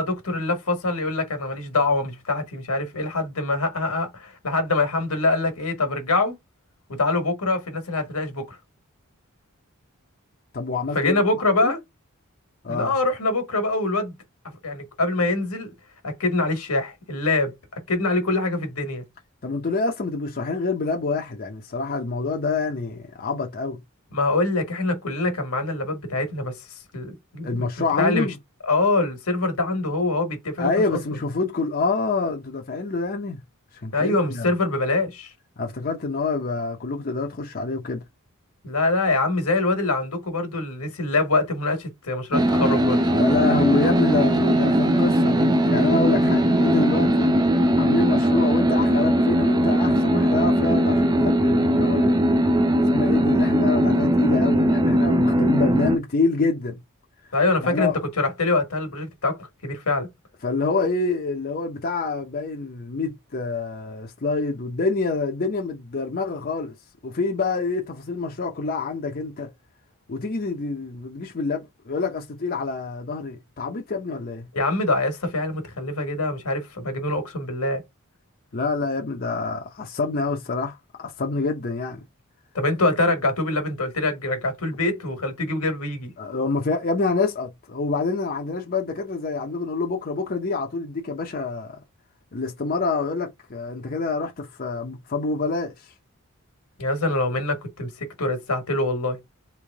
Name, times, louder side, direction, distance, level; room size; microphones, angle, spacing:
voice 1, 0.0-6.3 6.9-8.6 10.9-11.8 12.7-14.1 14.6-15.7 16.0-17.5 17.9-19.0 24.1-26.6 26.9-27.7 28.0-28.3 28.6-31.0 33.9-35.3 38.6-43.0 57.3-57.9 58.2-60.1 74.5-77.8 82.5-86.1 96.8-99.2, left 2 dB, 90° left, 1.4 m, -24 dB
voice 2, 10.5-11.2 11.6-11.7 12.6-12.9 19.4-23.8 27.4-28.3 30.6-33.4 33.8-34.5 35.6-38.0 43.1-47.3 47.7-52.4 52.9-56.8 57.6-58.0 60.4-66.7 67.0-69.5 70.1-74.5 78.5-82.0 86.2-91.8 92.3-95.9, left 3 dB, 40° left, 0.6 m, -27 dB
sound 1, 42.3-56.0, equal, 20° right, 0.4 m, -19 dB
3.3 x 3.0 x 3.4 m
head